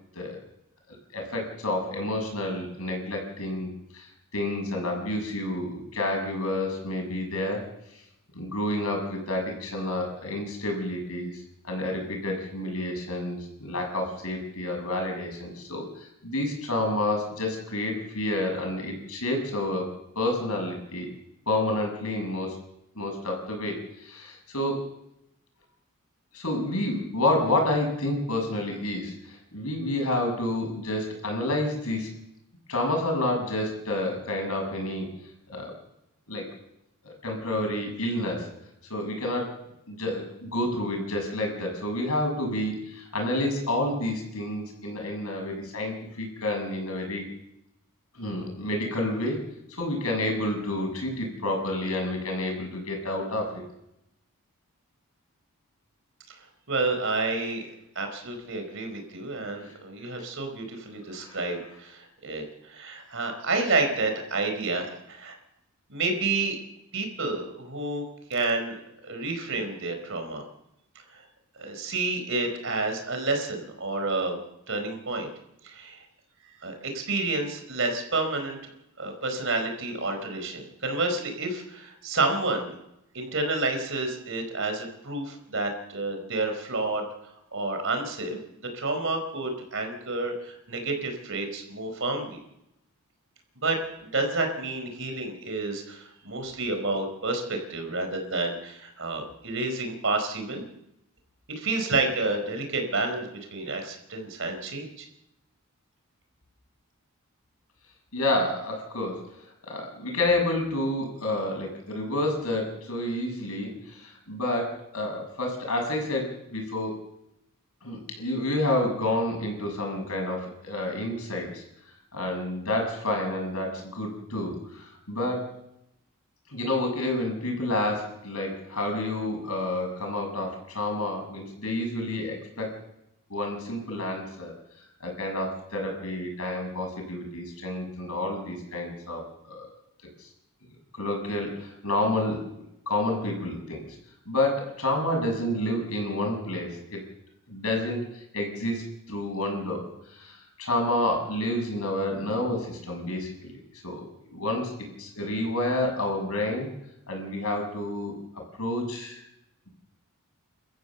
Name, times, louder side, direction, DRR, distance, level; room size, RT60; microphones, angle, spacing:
voice 1, 0.9-7.6 7.9-8.0 8.3-21.1 21.5-22.6 22.9-24.9 26.3-32.1 32.7-35.1 35.5-35.7 36.3-36.5 37.0-38.5 38.9-39.6 39.9-47.3 48.1-49.4 49.8-53.6 59.6-59.7 61.1-61.4 108.1-117.0 117.8-121.6 122.1-125.5 126.5-132.8 133.3-134.5 135.0-139.7 140.2-140.3 141.0-142.4 142.8-143.9 144.2-147.0 147.5-156.7 157.1-159.2, left 1 dB, 75° left, 2 dB, 6.9 m, -29 dB
voice 2, 56.7-65.4 65.9-66.6 66.9-68.0 68.3-70.5 70.9-71.2 71.6-74.4 74.7-75.3 75.6-76.0 76.6-78.6 79.0-82.7 83.1-87.1 87.5-92.4 93.6-100.6 101.5-105.0, right 3 dB, 60° right, 5 dB, 4.6 m, -30 dB
30.0 x 14.0 x 7.0 m, 0.85 s
head